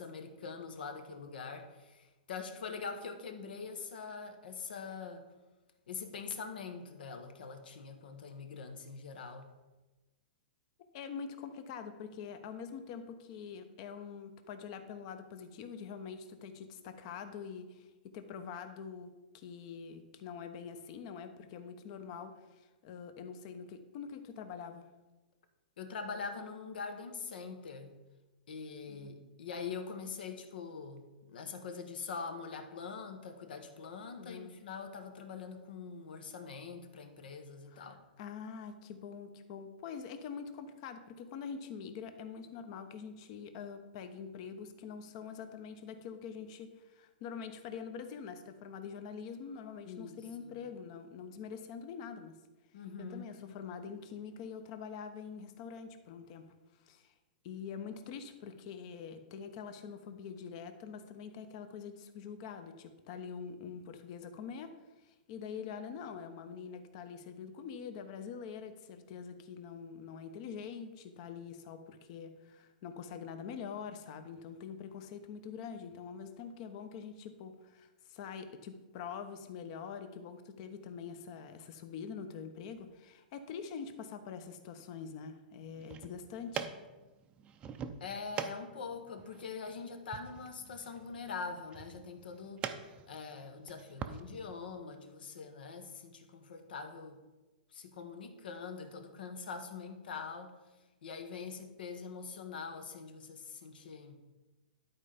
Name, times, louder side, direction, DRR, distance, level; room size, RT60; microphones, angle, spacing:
voice 1, 0.0-5.3 5.9-9.5 25.8-27.9 28.5-38.0 49.8-50.6 52.7-53.3 88.0-92.7 93.1-97.2 97.7-100.5 101.0-104.2, left 5 dB, 80° left, 7 dB, 1.2 m, -43 dB
voice 2, 10.9-24.9 28.9-29.1 34.2-34.5 37.7-52.4 53.0-56.5 56.9-57.1 57.4-64.7 65.0-86.7, left 6 dB, 45° left, 9 dB, 0.9 m, -45 dB
sound 1, 85.6-94.2, right 7 dB, 20° right, 0.5 m, -45 dB
11.0 x 4.3 x 5.0 m, 1.1 s
hypercardioid pair, 150°, 5 cm